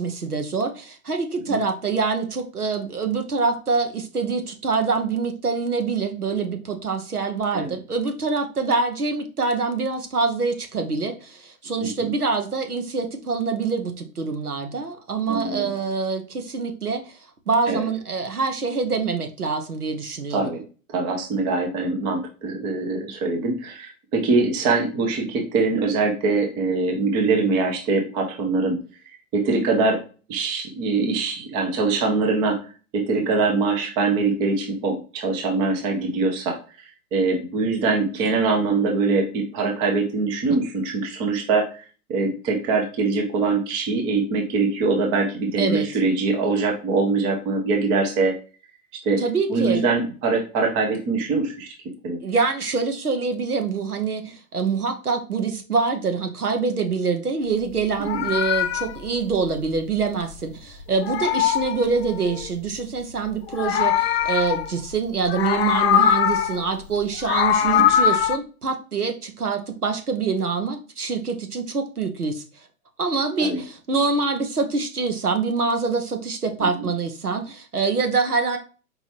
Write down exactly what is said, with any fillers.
de zor. Her iki tarafta yani çok e, öbür tarafta istediği tutardan bir miktar inebilir. Böyle bir potansiyel vardır. Evet. Öbür tarafta vereceği miktardan biraz fazlaya çıkabilir. Sonuçta biraz da inisiyatif alınabilir bu tip durumlarda. Ama e, kesinlikle bazı zaman evet. e, her şeyi hedememek lazım diye düşünüyorum. Tabii, tabii aslında gayet hani, mantıklı e, söyledin. Peki sen bu şirketlerin özellikle e, müdürlerin veya işte patronların yeteri kadar iş, e, iş yani çalışanlarına yeteri kadar maaş vermedikleri için o çalışanlar mesela gidiyorsa e, bu yüzden genel anlamda böyle bir para kaybettiğini düşünüyor musun? Çünkü sonuçta e, tekrar gelecek olan kişiyi eğitmek gerekiyor. O da belki bir deneme Evet. süreci olacak mı olmayacak mı ya giderse işte Tabii bu ki. yüzden para para kaybettiğini düşünüyor musun şirketlerin? Yani şöyle söyleyebilirim, bu hani e, muhakkak bu risk vardır. Ha, kaybedebilir de, yeri gelen e, çok iyi de olabilir, bilemezsin. E, bu da işine göre de değişir. Düşünsene sen bir projecisin ya da mimar mühendissin, artık o işi almış yürütüyorsun, pat diye çıkartıp başka birini almak şirket için çok büyük risk. Ama bir Tabii. normal bir satışçıysan, bir mağazada satış departmanıysan e, ya da herhangi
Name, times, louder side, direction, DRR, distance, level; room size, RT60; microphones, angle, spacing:
voice 1, 0.0-17.2 17.5-20.5 45.6-45.9 49.2-49.8 52.2-72.4 73.0-78.6, right 4 dB, 90° right, 5 dB, 1.1 m, -25 dB
voice 2, 15.3-15.7 17.7-17.9 20.3-20.6 20.9-28.8 29.3-30.0 30.3-32.6 32.9-36.6 37.1-41.8 42.1-48.3 49.0-49.2 49.5-51.7 52.0-52.2 58.1-58.2 67.7-67.9 73.4-73.6 76.8-76.9, right 3 dB, 10° right, 2 dB, 0.4 m, -23 dB
Meow, 57.8-60.5 60.8-62.5 63.3-64.9 65.2-66.7 67.0-68.4, left 9 dB, 45° left, 0.5 m, -22 dB
4.6 x 3.9 x 2.6 m, 0.36 s
figure-of-eight pair, 115°, 44 cm